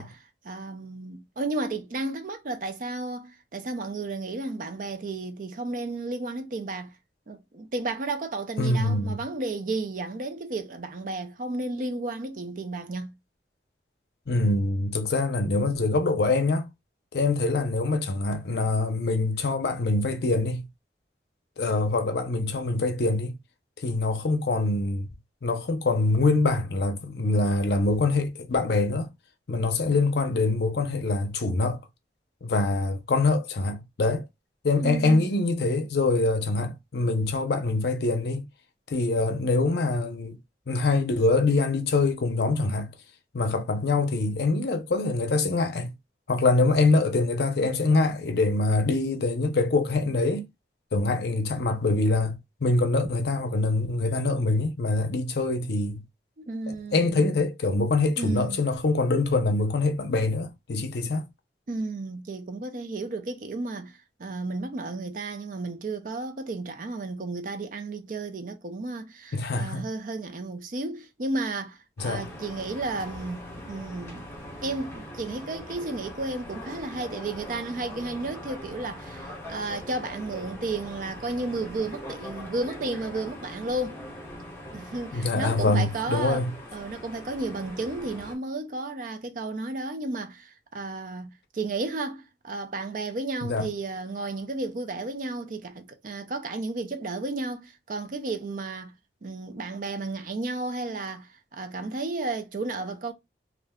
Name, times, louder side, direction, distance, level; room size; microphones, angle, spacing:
voice 1, 0.0-6.9 7.3-13.1 34.8-35.5 56.4-57.4 58.2-58.6 61.7-74.2 74.6-84.0 84.7-86.4 86.7-98.9 99.2-103.1, right 2 dB, 50° right, 0.5 m, -33 dB
voice 2, 8.6-9.2 14.3-16.7 17.1-20.7 21.6-23.4 23.8-25.1 25.4-29.1 29.5-31.8 32.4-34.3 34.6-38.5 38.9-40.4 40.7-42.9 43.3-45.9 46.3-50.5 50.9-56.0 56.7-61.2 69.3-69.9 72.0-72.3 85.1-86.5 93.4-93.7, left 3 dB, 60° left, 0.5 m, -24 dB
sound 1, 72.0-88.4, equal, 15° left, 1.0 m, -41 dB
2.4 x 2.1 x 3.5 m
head